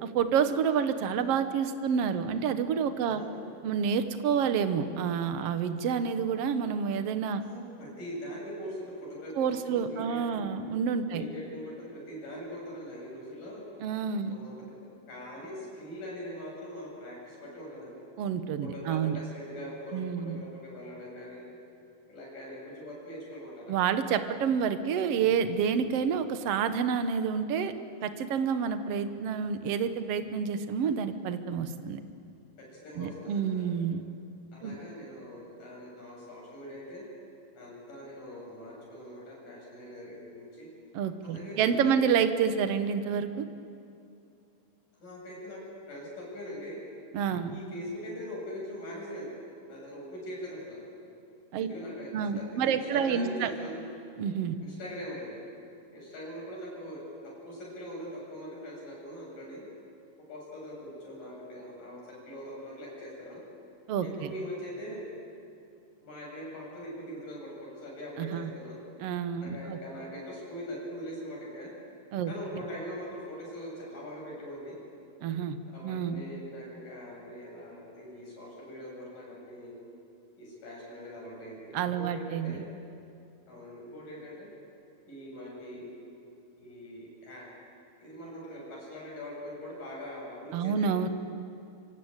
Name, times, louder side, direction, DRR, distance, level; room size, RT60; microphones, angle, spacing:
voice 1, 0.0-3.2 3.6-7.4 9.4-11.2 13.8-14.3 18.2-19.2 19.9-20.4 23.7-27.7 28.0-32.0 33.0-34.0 34.6-34.8 40.9-43.5 47.1-47.6 51.5-51.7 52.1-53.5 54.2-54.6 63.9-64.3 68.2-68.5 69.0-69.8 72.1-72.3 75.2-75.6 75.8-76.2 81.7-82.6 90.5-91.1, right 7 dB, 60° right, 10 dB, 1.7 m, -29 dB
voice 2, 3.0-3.4 7.5-10.5 11.1-13.6 14.3-14.6 15.1-18.0 18.6-21.4 22.1-23.8 32.6-33.7 34.5-37.0 37.6-40.7 41.2-42.0 45.0-46.8 47.5-49.4 49.7-50.8 51.5-53.8 54.6-55.4 55.9-59.6 60.3-62.0 62.3-63.4 64.0-65.1 66.0-68.8 69.4-71.7 72.3-74.8 75.7-79.8 80.4-82.6 83.5-84.5 85.1-85.9 86.6-87.5 88.0-90.9, equal, 65° left, -3 dB, 9.5 m, -42 dB
25.5 x 25.5 x 9.1 m, 2.5 s
omnidirectional pair, 4.1 m